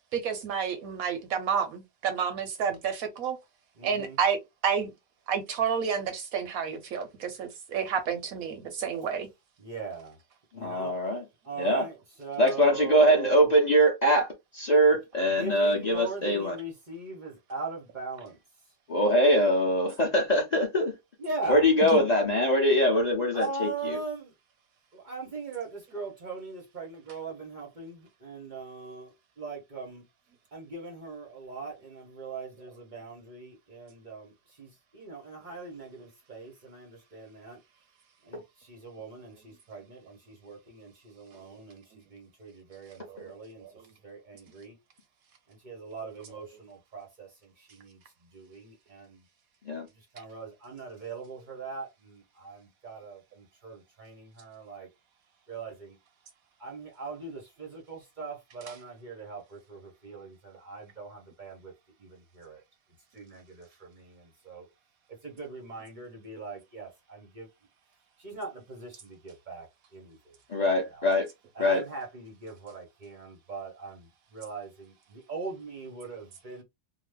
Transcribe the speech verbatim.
because my, my, the mom, the mom is the difficult. Mm-hmm. And I, I, I totally understand how you feel because it's, it happened to me the same way. Yeah. All right. All yeah. Right, so next, why don't you go ahead and open your app, sir, and uh, give us a line. Receive is out of balance. Well, hey, oh. Yeah. Where do you go with that, man? Where do you, yeah? Where, where does that take you? Um, I'm thinking about this girl, Tony, this pregnant girl I've been helping, and uh, like um, I'm giving her a lot, and I've realized there's a boundary, and um, she's, you know, in a highly negative space, and I understand that. And she's a woman, and she's pregnant, and she's working, and she's alone, and she's being treated very unfairly, and so she's very angry, and she has a lot of emotional processing she needs doing, and yeah, just kind of realized I'm not available for that, and I've got to, I'm sort of training her, like realizing I'm, I'll do this physical stuff, but I'm not here to help her through her feelings, and I don't have the bandwidth to even hear it. It's too negative for me, and so it's a good reminder to be like, yes, I'm giving. She's not in a position to give back anything. Right, you know? right, and right. I'm happy to give what I can, but I'm realizing the old me would have been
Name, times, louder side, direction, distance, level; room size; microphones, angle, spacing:
voice 1, 0.1-3.4 3.8-4.9 5.3-9.3 21.9-22.0 43.1-43.2 43.6-43.7, right 7 dB, 70° right, 0.9 m, -30 dB
voice 2, 3.8-4.2 9.6-10.2 10.5-11.0 11.4-13.5 15.4-18.4 21.2-21.7 23.3-24.3 24.9-30.0 30.5-34.3 34.6-37.6 38.2-43.7 44.0-44.8 45.5-49.2 50.1-54.9 55.5-56.0 56.6-61.7 62.0-62.6 63.1-64.7 65.2-67.5 68.2-69.7 69.9-70.3 70.6-71.1 71.5-76.6, right 4 dB, 50° right, 0.5 m, -40 dB
voice 3, 10.6-11.2 11.6-11.8 12.4-14.3 14.5-16.5 18.9-20.9 21.5-24.0 49.7-49.9 70.5-71.3 71.6-71.8, equal, 45° left, 0.5 m, -23 dB
2.9 x 2.1 x 3.3 m
omnidirectional pair, 1.9 m